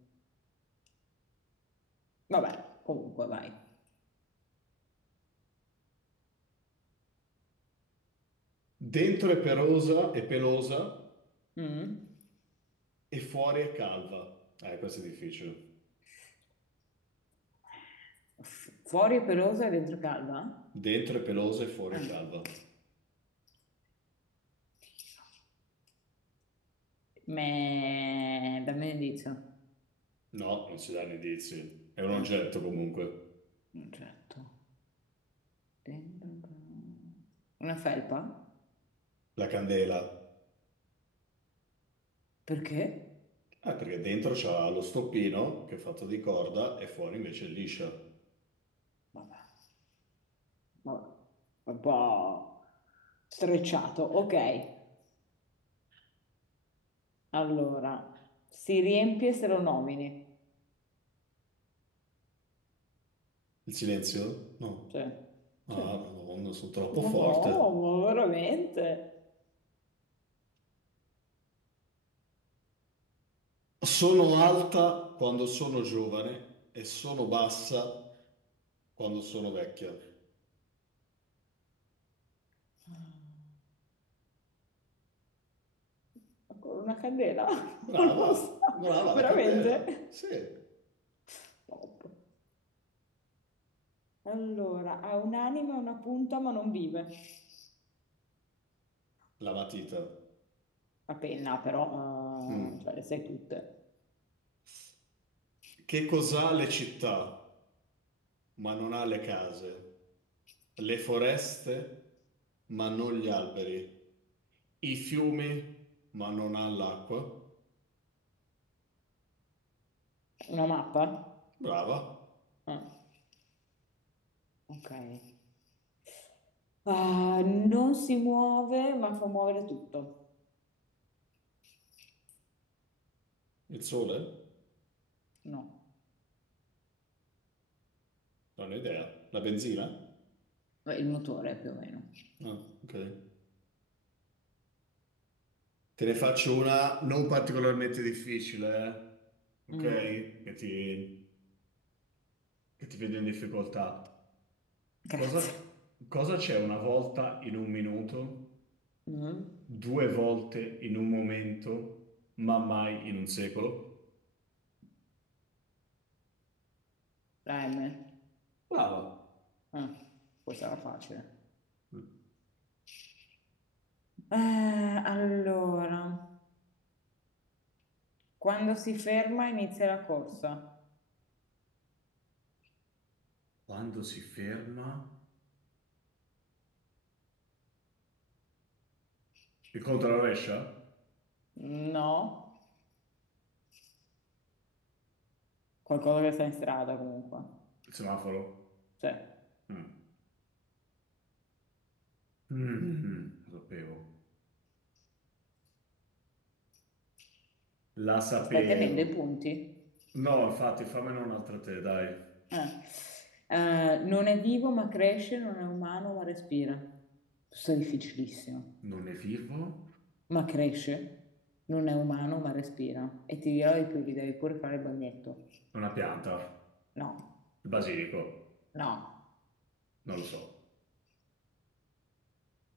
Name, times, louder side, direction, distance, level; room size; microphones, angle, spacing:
voice 1, 2.8-3.5 11.6-11.9 16.1-16.2 17.7-18.1 18.4-20.5 21.9-22.1 22.4-22.6 25.1-25.2 27.3-29.4 32.1-32.3 33.7-34.5 35.9-37.1 37.6-38.3 42.5-42.9 49.1-49.4 50.8-51.0 51.7-52.4 53.3-54.6 57.3-58.0 58.7-60.1 64.9-65.2 65.8-65.9 66.9-69.0 82.9-83.4 86.6-87.7 88.0-90.0 91.3-91.9 94.2-97.7 101.1-103.7 105.6-105.7 120.4-121.2 122.7-122.8 124.7-125.2 126.1-126.3 126.9-130.1 135.4-135.7 140.9-142.0 149.7-149.9 155.0-155.5 159.1-159.5 167.5-168.0 169.7-169.9 170.5-171.2 172.9-173.1 174.3-176.2 178.4-180.6 191.6-192.3 195.9-197.4 199.0-199.2 208.5-209.6 212.5-213.2 213.5-216.8 217.5-218.6 220.3-221.0 221.7-225.4 227.0-227.2 228.7-229.0 230.2-230.4, left 2 dB, 40° left, 1.3 m, -31 dB
voice 2, 8.8-10.9 13.1-14.3 14.6-15.6 20.7-22.5 30.3-31.7 32.0-33.2 39.4-40.1 43.6-48.0 63.7-64.8 65.7-67.6 73.8-76.4 76.7-78.0 79.0-80.0 87.8-88.4 88.8-89.8 90.2-90.5 99.4-100.1 102.5-102.7 104.7-104.9 105.9-107.3 108.6-109.8 110.8-111.9 112.7-113.9 114.8-115.7 116.1-117.3 121.6-122.1 133.7-134.3 138.6-140.0 142.4-143.2 146.0-149.0 149.8-151.1 152.8-154.0 155.2-155.5 156.1-158.4 159.7-161.9 162.4-163.8 168.7-169.1 171.9-172.1 183.7-185.1 189.7-190.7 197.9-198.5 199.7-199.9 202.5-204.0 208.0-209.1 210.1-212.2 218.8-219.8 225.7-226.5 227.6-228.3 230.1-230.5, right 2 dB, 50° right, 1.5 m, -32 dB
20.0 x 7.9 x 6.6 m
head